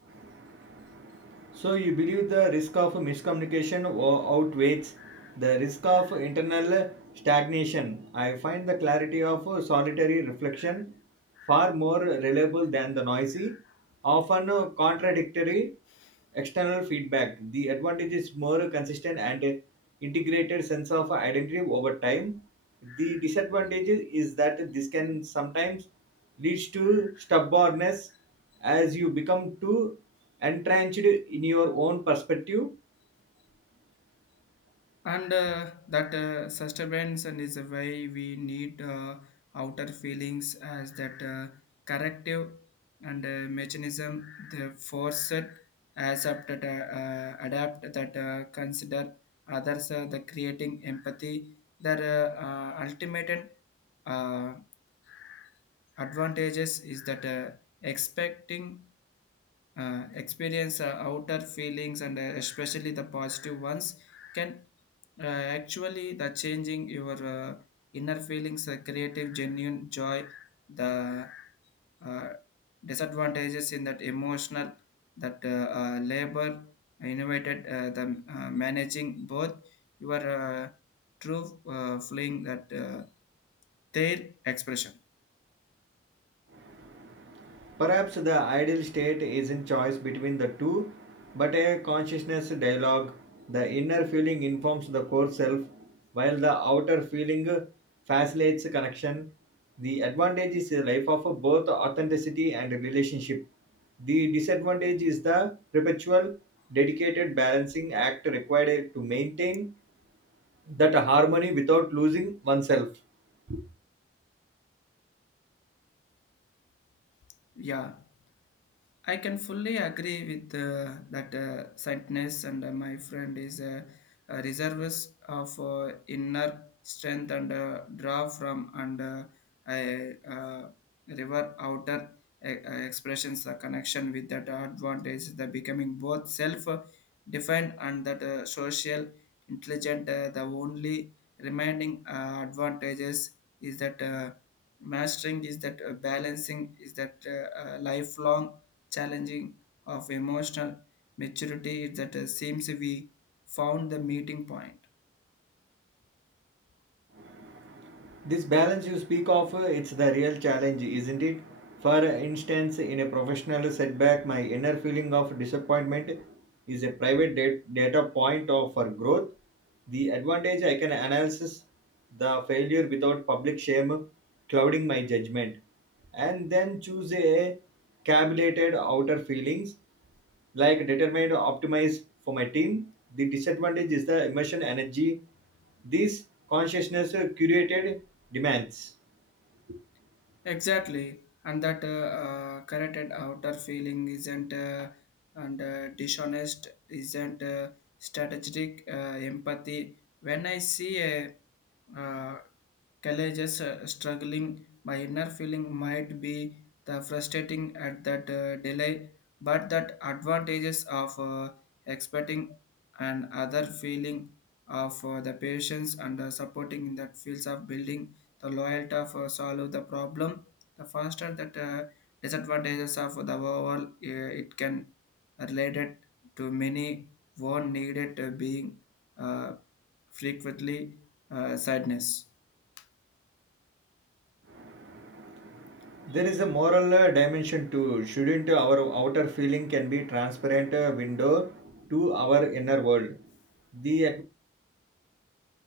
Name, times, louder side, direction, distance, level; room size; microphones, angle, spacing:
voice 1, 0.1-10.9 11.5-13.5 14.0-15.7 16.3-19.6 20.0-22.4 22.8-25.8 26.4-28.1 28.6-29.9 30.4-32.7 86.6-95.8 96.1-97.6 98.1-99.3 99.8-103.4 104.0-106.3 106.7-109.7 110.7-112.9 113.5-113.6 157.2-166.2 166.7-169.3 169.9-171.6 172.1-174.0 174.5-175.6 176.1-177.6 178.0-179.7 180.5-182.0 182.3-185.2 185.8-186.2 186.5-188.0 188.3-188.9 234.5-243.2 243.7-244.2, right 2 dB, 80° right, 0.7 m, -26 dB
voice 2, 22.9-23.2 35.0-41.6 41.9-42.6 43.0-45.6 46.0-49.2 49.5-53.5 54.1-54.6 55.1-55.5 56.0-58.9 59.8-64.7 65.2-67.6 67.9-71.5 72.0-72.4 72.8-74.8 75.2-76.7 77.0-79.7 80.0-80.7 81.2-83.1 83.9-85.0 117.6-118.0 119.0-124.0 124.3-129.3 129.7-130.7 131.1-132.2 132.4-136.9 137.3-139.2 139.5-141.1 141.4-143.3 143.6-144.3 144.8-148.6 148.9-149.6 149.9-150.8 151.2-153.1 153.5-154.8 190.4-195.0 195.3-199.9 200.2-201.4 201.9-202.5 203.0-209.1 209.4-211.6 211.9-212.6 212.9-214.3 214.7-218.2 218.4-220.4 220.8-221.9 222.2-224.9 225.4-226.0 226.4-227.1 227.4-228.8 229.2-229.6 230.2-232.2, left 7 dB, 80° left, 0.3 m, -33 dB
6.1 x 2.9 x 2.9 m
head